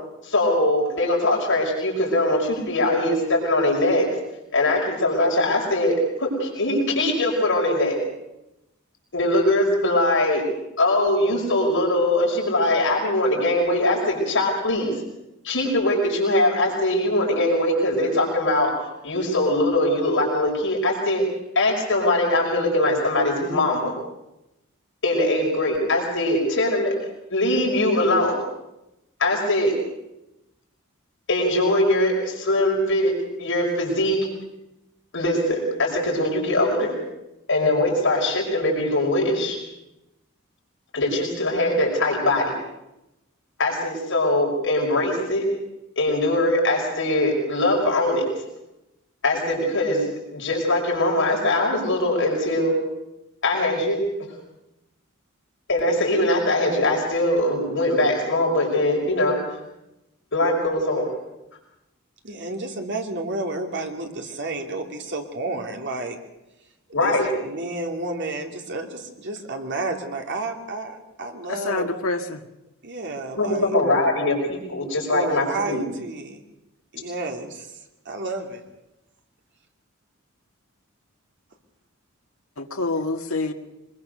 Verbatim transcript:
So they're gonna talk trash to you because they don't want you to be out here stepping on their necks. And I keep telling my child, I said, put, keep your foot on their neck. The little girls be like, oh, you so little. And she be like, I be wanting to gain weight. I said, child, please, keep the weight that you have. I said, you want to gain weight because they're talking about you so little and you look like a little kid. I said, ask them why they're not looking like somebody's mama in the eighth grade. I said, tell them, leave you alone. I said, enjoy your slim fit, your physique. Listen, I said, because when you get older and the weight starts shifting, maybe you're going to wish that you still have that tight body. I said, so embrace it, endure it. I said, love on it. I said, because just like your mama, I said, I was little until I had you. And I said, even after I had you, I still went back small, but then, you know, life goes on. Yeah, and just imagine a world where everybody looked the same. That would be so boring. Like, right, man, woman, just, uh, just, just imagine. Like, I, I, I love. That sounds depressing. Yeah, like, a variety of people, just like my variety. Yes, I love it. I'm cool. See.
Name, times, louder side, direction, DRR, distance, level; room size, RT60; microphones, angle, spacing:
voice 1, 0.2-4.1 4.5-8.0 9.1-10.4 10.8-14.9 15.4-18.7 19.0-21.2 21.5-24.0 25.0-26.9 27.3-28.4 29.2-29.7 31.3-33.1 33.4-34.2 35.1-36.9 37.5-39.6 40.9-42.5 43.6-45.5 46.0-48.2 49.2-50.1 50.3-52.8 53.4-54.0 55.7-59.4 60.3-61.1 66.9-67.3 73.4-75.8, left 1 dB, 65° left, -2 dB, 5.7 m, -21 dB
voice 2, 62.2-66.2 66.9-71.9 72.8-73.7 75.0-76.4 76.9-77.8 78.0-78.6, right 2 dB, 60° right, 3 dB, 2.9 m, -31 dB
voice 3, 71.5-72.4 82.6-83.5, left 3 dB, 80° left, 4 dB, 1.8 m, -26 dB
23.5 x 21.5 x 6.6 m, 0.91 s
head